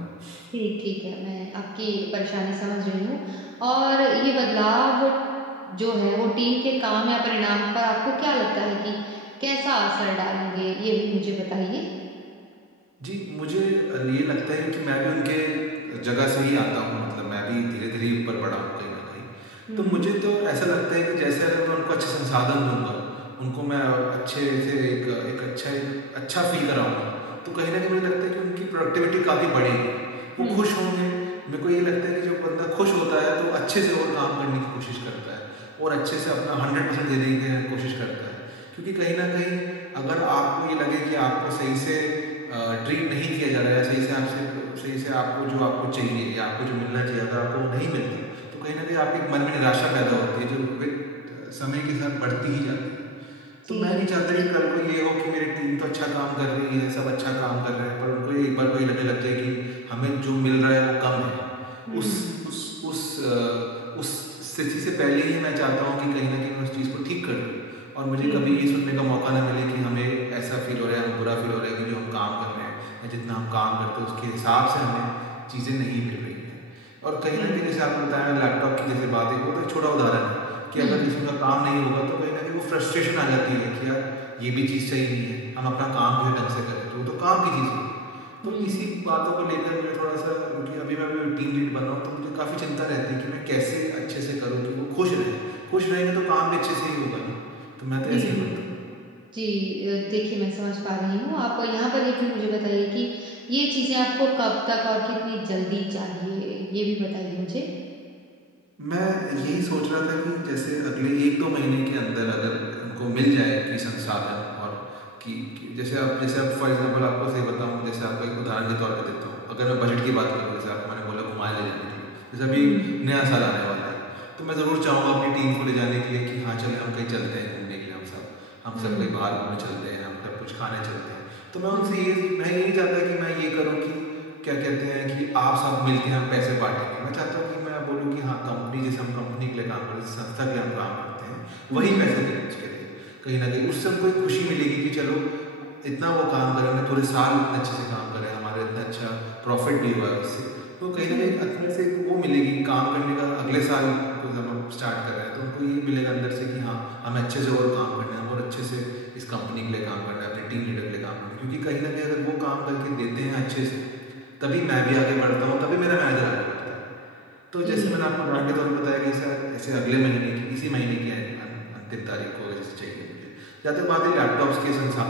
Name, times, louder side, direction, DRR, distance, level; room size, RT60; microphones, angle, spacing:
voice 1, 0.0-0.4 13.0-15.6 15.8-23.0 23.4-31.1 31.5-50.9 51.3-52.9 53.2-53.4 53.7-61.4 61.9-63.7 63.9-87.8 88.2-97.3 97.8-98.5 108.8-122.0 122.3-122.7 123.0-145.5 145.8-163.8 164.4-166.8 167.5-175.0, right 1 dB, 65° right, -1 dB, 1.0 m, -25 dB
voice 2, 0.5-5.1 5.7-11.8 19.7-20.0 30.4-30.6 53.7-54.3 61.9-62.4 68.2-68.6 77.3-77.7 80.8-81.1 88.4-89.0 98.1-98.5 99.3-107.7 122.5-122.9 128.7-129.1 131.7-132.0 141.7-142.1 151.1-151.4 167.6-168.1, right 1 dB, 20° right, -3 dB, 0.6 m, -25 dB
10.0 x 4.7 x 2.8 m, 2.4 s
head